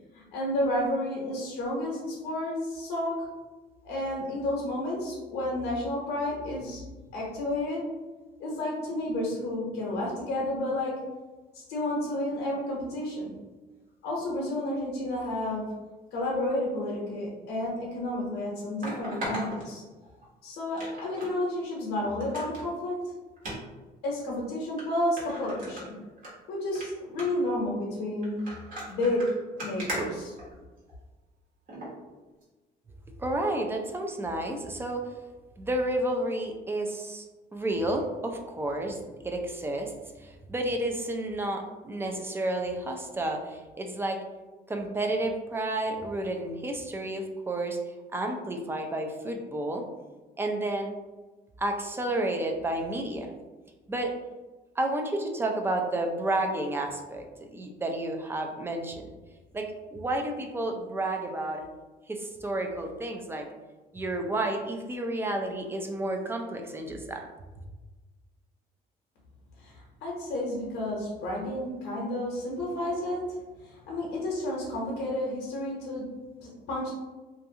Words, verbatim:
And the rivalry is strongest in sports talk. And in those moments when national pride is activated, it's like two neighbors who can laugh together but like still want to win every competition. Also, Brazil and Argentina have collaborated politically and economically at some different moments. So, I mean, the relationship is not only about conflict, it's competition plus cooperation, which is really normal between big neighbors. All right, that sounds nice. So the rivalry is real, of course, it exists, but it is not necessarily hostile. It's like competitive pride rooted in history, of course, amplified by football, and then accelerated by media. But I want you to talk about the bragging aspect y- that you have mentioned. Like, why do people brag about historical things like you're white if the reality is more complex than just that? I'd say it's because bragging kind of simplifies it. I mean, it just turns complicated history to punch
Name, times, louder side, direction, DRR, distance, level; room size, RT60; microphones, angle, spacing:
voice 1, 0.1-3.3 3.8-6.8 7.1-7.8 8.4-11.0 11.5-13.3 14.0-15.7 16.1-19.8 20.4-23.1 24.0-26.0 26.5-28.5 28.9-30.3 69.6-76.1 76.4-76.9, left 1 dB, 75° left, -4 dB, 0.7 m, -31 dB
sound 1, 17.8-17.9 18.8-20.3 20.8-21.3 21.7-21.8 22.2-22.6 23.4-23.6 24.3-24.4 24.8-24.9 25.2-26.3 26.6-26.9 27.2-27.5 28.2-30.9 31.7-31.9 32.4-32.5, right 1 dB, 55° right, 1.2 m, -38 dB
voice 2, 33.2-35.0 35.6-37.3 37.5-39.0 39.2-39.9 40.2-44.2 44.7-47.8 48.1-49.8 50.4-50.9 51.6-53.3 53.9-54.1 54.8-59.0 59.5-61.6 62.1-63.5 63.9-67.2, right 1 dB, 15° right, 3 dB, 0.4 m, -31 dB
2.5 x 2.3 x 2.7 m, 1.2 s
cardioid pair, 110°, 17 cm